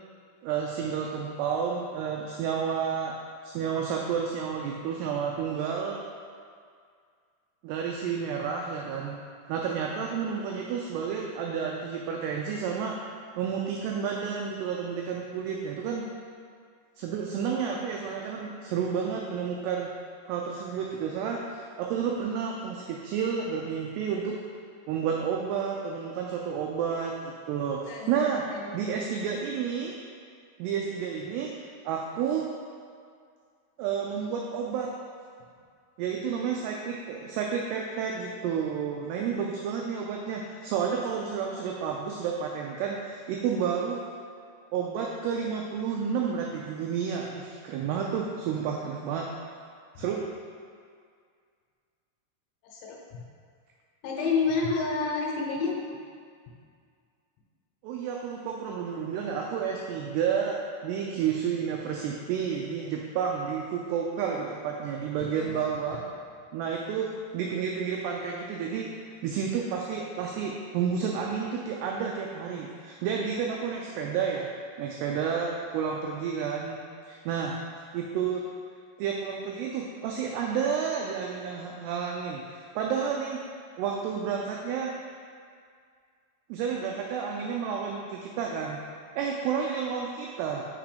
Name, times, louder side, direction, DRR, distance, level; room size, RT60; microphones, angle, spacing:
voice 1, 0.4-3.2 3.4-6.0 7.6-9.2 9.5-13.0 13.4-16.1 17.0-19.9 20.3-24.4 24.9-28.5 28.7-30.0 30.6-31.5 31.8-32.5 33.8-34.9 36.0-44.0 44.7-49.3 50.0-50.2 57.8-60.6 60.8-66.0 66.5-68.9 69.2-74.5 74.8-76.8 77.1-77.5 77.9-78.4 79.0-83.4 83.8-84.9 86.5-88.8 89.2-90.6, right 7 dB, 90° right, 0 dB, 2.3 m, -30 dB
voice 2, 27.9-28.7 49.9-50.1 52.6-53.2 54.0-55.8 65.2-66.0 75.1-75.2, left 4 dB, 80° left, -2 dB, 3.0 m, -30 dB
6.4 x 3.6 x 5.0 m, 2.1 s
omnidirectional pair, 5.3 m